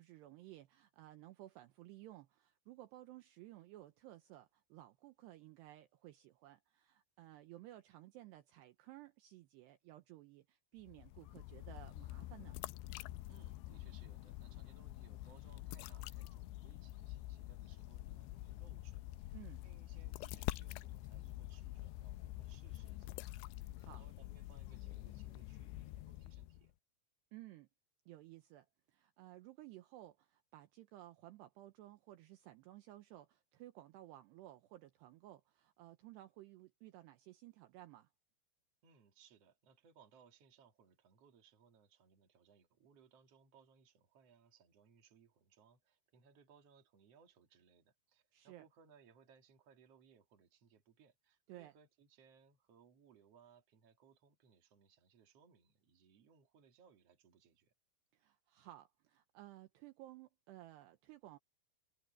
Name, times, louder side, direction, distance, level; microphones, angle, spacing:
voice 1, 0.0-12.6 19.3-19.6 23.8-24.0 27.3-27.7 28.1-38.1 48.3-48.7 51.5-51.7 58.1-61.4, right 15 dB, 80° right, 2.7 m, -56 dB
sound 1, 10.8-26.7, left 17 dB, 80° left, 2.6 m, -47 dB
voice 2, 13.3-19.4 19.6-26.8 38.8-57.7, right 6 dB, 40° right, 2.6 m, -67 dB
omnidirectional pair, 5.6 m